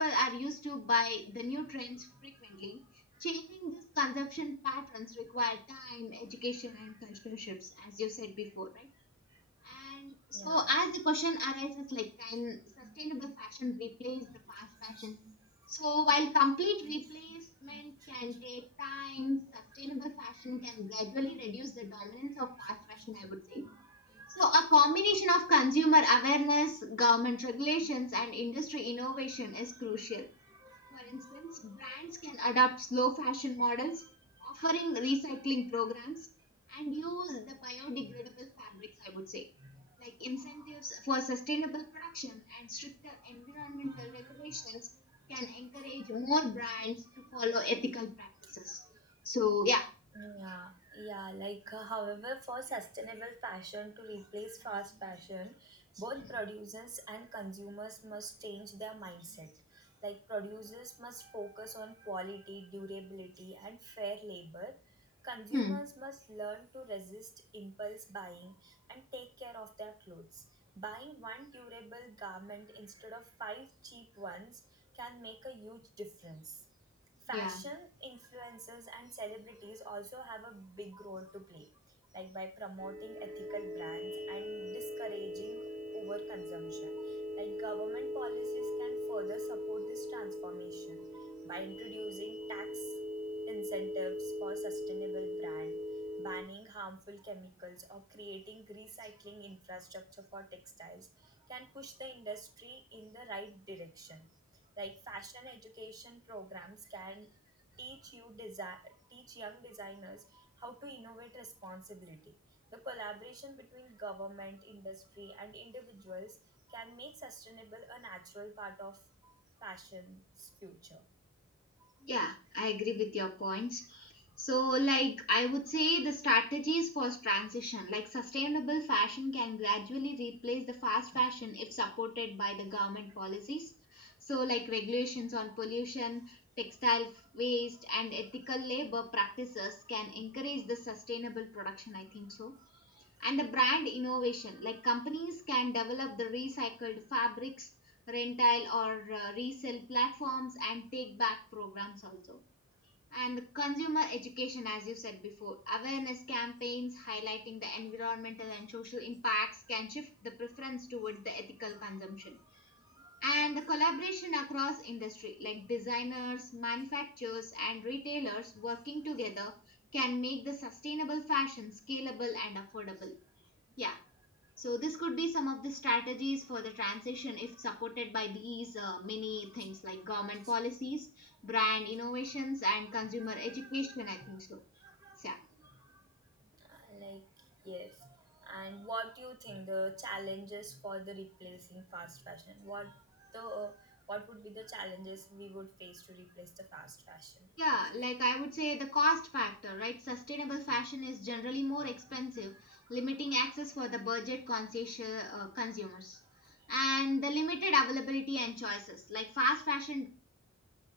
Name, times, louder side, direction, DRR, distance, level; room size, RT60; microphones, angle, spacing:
voice 1, 0.0-2.8 3.2-8.9 9.6-15.2 15.7-23.6 24.3-30.3 30.9-34.0 34.4-36.2 36.7-39.4 40.0-44.8 45.3-47.0 47.3-48.8 49.2-49.9 65.5-65.7 77.3-77.6 122.0-124.1 124.4-142.5 143.2-147.7 148.1-152.4 153.1-162.4 163.2-169.5 169.9-173.1 173.8-174.0 174.6-184.6 185.2-185.3 197.6-206.2 206.7-210.1, left 1 dB, 45° left, 1 dB, 1.7 m, -34 dB
voice 2, 10.3-10.7 12.8-12.9 13.2-13.3 14.8-15.4 16.9-17.0 17.7-17.8 19.5-19.6 20.3-20.5 22.6-23.1 23.6-24.5 27.8-27.9 29.0-29.1 29.4-32.3 34.0-34.1 34.5-34.7 35.0-35.1 37.8-38.2 39.6-39.8 40.4-40.7 42.0-42.1 43.7-44.6 45.8-46.1 47.3-47.7 48.7-48.9 50.1-59.5 60.0-64.7 65.2-67.2 67.5-68.5 68.9-70.3 70.8-74.5 75.0-76.4 77.3-81.6 82.1-85.6 85.9-86.9 87.4-92.6 93.5-94.1 94.4-95.8 96.2-100.0 100.3-100.4 100.8-101.0 101.5-104.3 104.8-107.3 107.8-112.2 112.7-116.3 116.7-119.0 119.2-119.3 119.6-120.2 120.6-121.0 144.5-144.8 162.1-162.2 163.6-164.1 169.1-169.3 180.4-180.5 182.3-182.5 183.2-184.3 185.0-185.2 185.4-185.5 186.7-187.2 187.6-188.2 188.4-192.9 193.2-193.7 194.1-197.3, right 2 dB, 20° right, 5 dB, 1.1 m, -45 dB
sound 1, 82.8-96.4, left 1 dB, ahead, 4.8 m, -40 dB
7.6 x 6.3 x 4.9 m, 0.33 s
head